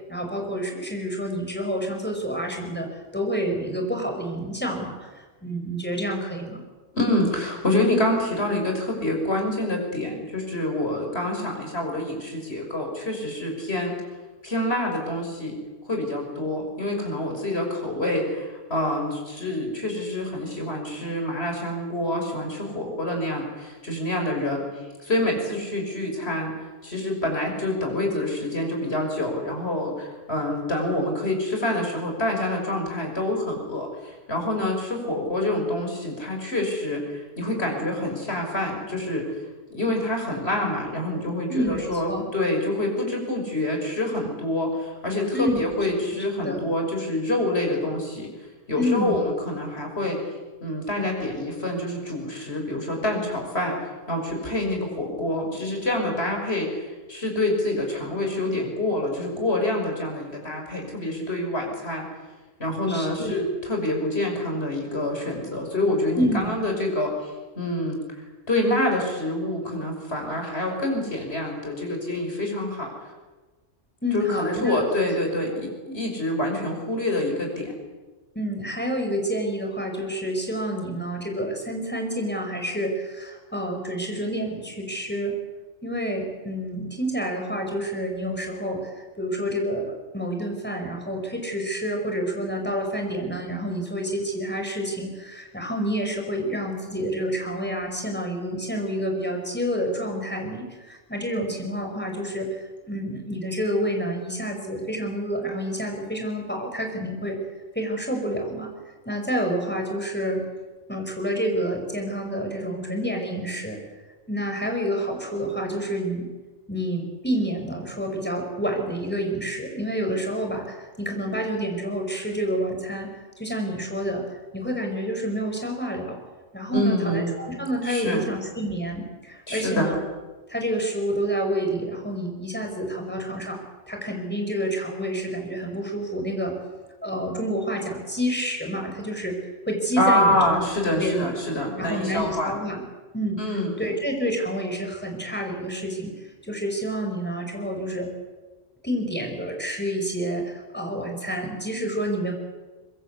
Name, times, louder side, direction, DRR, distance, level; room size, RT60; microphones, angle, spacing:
voice 1, 0.1-2.9 3.1-6.6 41.5-42.3 45.3-45.6 46.4-46.6 48.8-49.2 62.9-63.4 66.2-66.5 74.0-74.8 78.4-85.4 85.8-107.4 107.7-108.7 109.1-110.4 110.9-113.8 114.3-116.3 116.7-124.2 124.5-126.2 126.5-130.0 130.5-133.6 133.9-136.5 137.0-139.3 139.7-140.6 141.0-141.3 141.8-142.8 143.1-143.4 143.8-146.1 146.4-148.1 148.8-152.3, equal, 10° left, 2 dB, 5.4 m, -28 dB
voice 2, 6.9-13.9 14.4-15.6 15.9-26.5 26.8-39.3 39.7-48.3 48.7-50.2 50.6-53.8 54.1-62.1 62.6-68.0 68.5-72.9 74.1-77.7 126.7-127.3 127.8-128.3 129.5-129.9 140.0-142.5 143.4-143.7, left 1 dB, 55° left, 2 dB, 6.2 m, -26 dB
24.0 x 21.5 x 8.5 m, 1.3 s
omnidirectional pair, 1.3 m